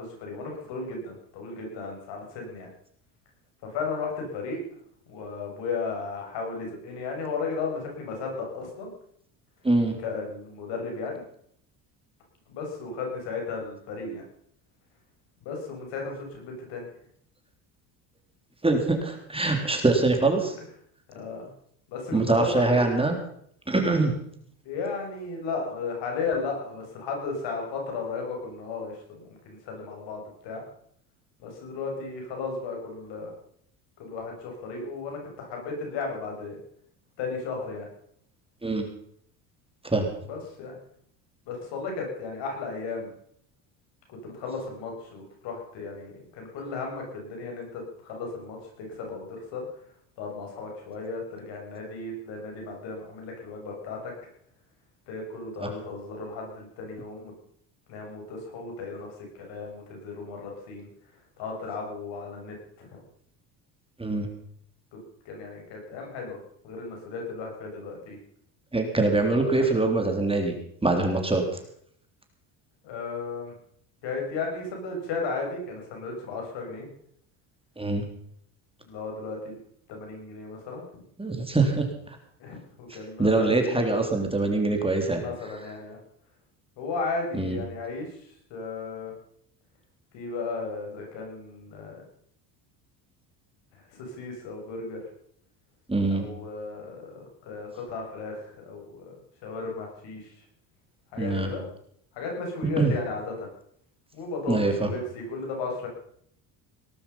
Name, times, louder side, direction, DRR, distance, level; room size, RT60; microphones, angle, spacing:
voice 1, 0.0-2.7 3.6-4.6 5.1-8.9 9.9-11.2 12.5-14.2 15.4-16.9 21.1-21.5 21.9-23.0 24.6-30.6 31.4-33.3 34.0-36.6 37.2-37.9 40.3-40.8 41.5-43.1 44.1-49.7 50.2-54.1 55.1-57.3 57.9-60.9 61.4-63.0 64.9-65.0 65.3-66.4 66.6-68.2 69.3-69.8 72.8-73.5 74.0-76.9 78.8-79.6 79.9-81.0 82.4-84.0 85.1-86.0 86.8-89.1 90.1-92.0 93.7-95.1 96.1-100.4 101.1-101.7 102.1-103.5 104.1-105.9, left 4 dB, 70° left, 1 dB, 7.1 m, -35 dB
voice 2, 9.6-10.0 18.6-20.6 22.1-23.1 23.7-24.1 38.6-38.9 39.8-40.1 55.6-55.7 64.0-64.3 68.7-70.5 70.8-71.4 77.8-78.0 81.2-82.2 83.2-85.2 87.3-87.6 95.9-96.2 101.2-101.5 102.6-102.9 104.5-104.9, right 3 dB, 10° right, 3 dB, 3.6 m, -24 dB
19.0 x 12.0 x 5.7 m, 0.66 s
supercardioid pair, 95°, 45 cm